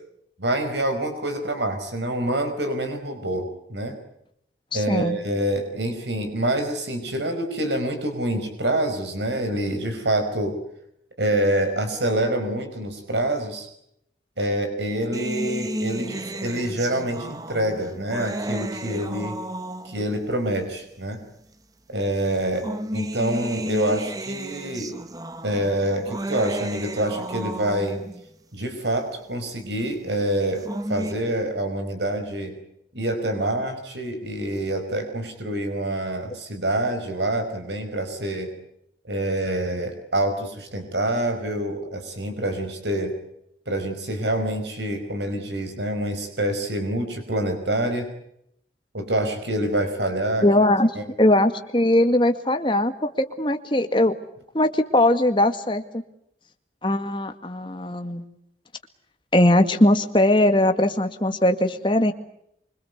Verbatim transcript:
vai enviar alguma coisa para Marte, se não humano, pelo menos um robô, né? Sim. É, enfim, mas assim, tirando que ele é muito ruim de prazos, né? Ele de fato é, acelera muito nos prazos. É, ele, ele, dif- ele is geralmente entrega, né? Aquilo que where ele, que you're ele promete, né? for É, então, eu acho me que. é, O que que tu acha, amiga? Tu acha que ele vai, de fato, conseguir é, for fazer a humanidade ir até Marte e até construir uma cidade lá também para ser é, autossustentável, assim, para a gente ter, para a gente ser realmente, como ele diz, né, uma espécie multiplanetária? Ou tu acha que ele vai falhar? Eu Que acho, eu acho que ele vai falhar, porque como é que eu, como é que pode dar certo? A, a, é, a atmosfera, a pressão atmosférica é diferente.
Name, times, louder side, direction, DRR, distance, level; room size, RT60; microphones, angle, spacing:
voice 1, 0.4-3.9 4.7-10.6 11.2-13.7 14.4-19.3 19.8-21.2 21.9-22.7 22.9-24.9 25.4-28.1 28.5-32.6 32.9-38.5 39.1-43.1 43.7-48.1 48.9-50.5 51.0-51.1, right 1 dB, 80° right, 6 dB, 5.2 m, -26 dB
voice 2, 4.7-5.2 50.4-50.9 51.2-54.2 54.5-55.8 56.8-58.2 59.3-62.1, left 1 dB, 25° left, 7 dB, 2.0 m, -20 dB
sound 1, 15.1-20.2 21.1-21.2 22.3-28.2 30.4-31.1, right 1 dB, 20° right, 1.1 m, -33 dB
25.5 x 25.0 x 8.1 m, 0.75 s
head